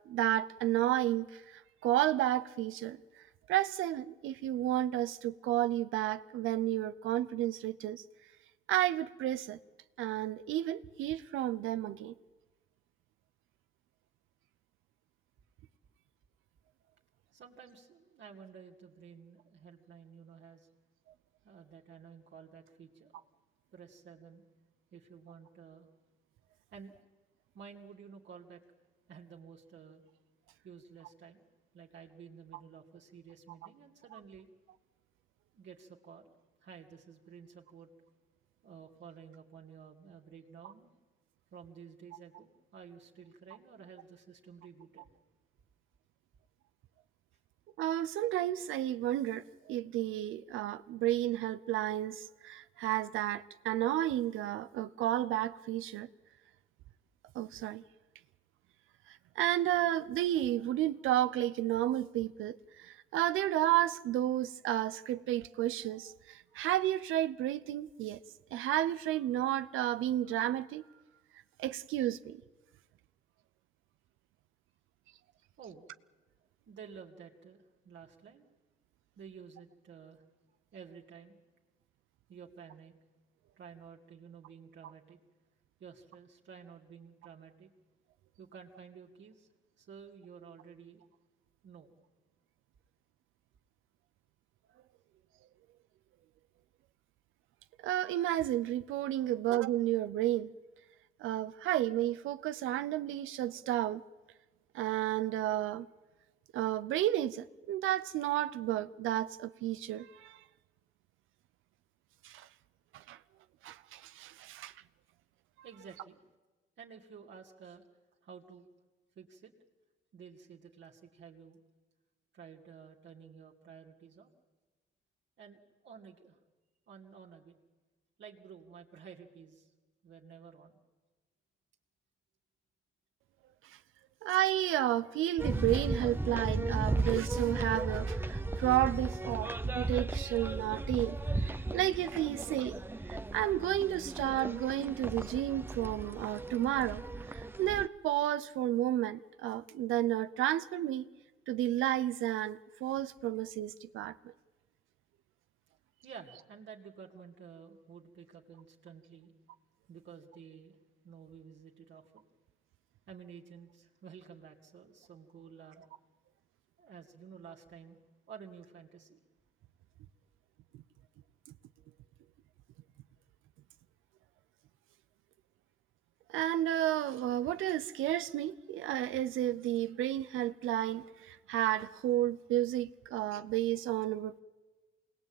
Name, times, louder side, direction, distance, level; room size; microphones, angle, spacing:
voice 1, 0.1-3.0 3.5-8.0 8.7-9.6 10.0-12.2 47.8-56.1 57.3-57.8 59.1-68.2 68.5-70.8 71.6-72.4 97.8-100.5 101.2-104.0 104.7-105.9 106.5-110.4 112.2-112.5 112.9-113.2 113.6-114.7 133.6-133.8 134.2-142.8 143.1-151.0 151.5-154.1 176.3-184.4, right 13 dB, 90° right, 0.7 m, -32 dB
voice 2, 17.3-20.7 21.4-23.1 23.7-24.4 24.9-25.9 26.7-26.9 27.5-28.6 29.1-30.0 30.6-31.4 31.7-34.5 35.5-36.3 36.6-37.9 38.6-40.9 41.5-45.1 75.6-75.9 76.7-78.4 79.2-80.2 80.7-81.4 82.3-82.9 83.6-85.2 85.8-87.7 88.4-89.5 89.8-91.0 91.6-91.9 115.6-116.2 116.8-117.9 118.2-118.7 119.2-119.5 120.1-121.6 122.3-124.3 125.4-126.4 126.9-127.6 128.2-129.7 130.0-130.8 156.0-159.3 159.9-160.8 161.0-162.3 163.1-165.8 166.8-168.0 168.3-169.2, right 7 dB, 65° right, 2.7 m, -52 dB
sound 1, 135.4-147.9, right 2 dB, 10° right, 0.7 m, -35 dB
26.0 x 20.5 x 9.0 m
cardioid pair, 90°, 20 cm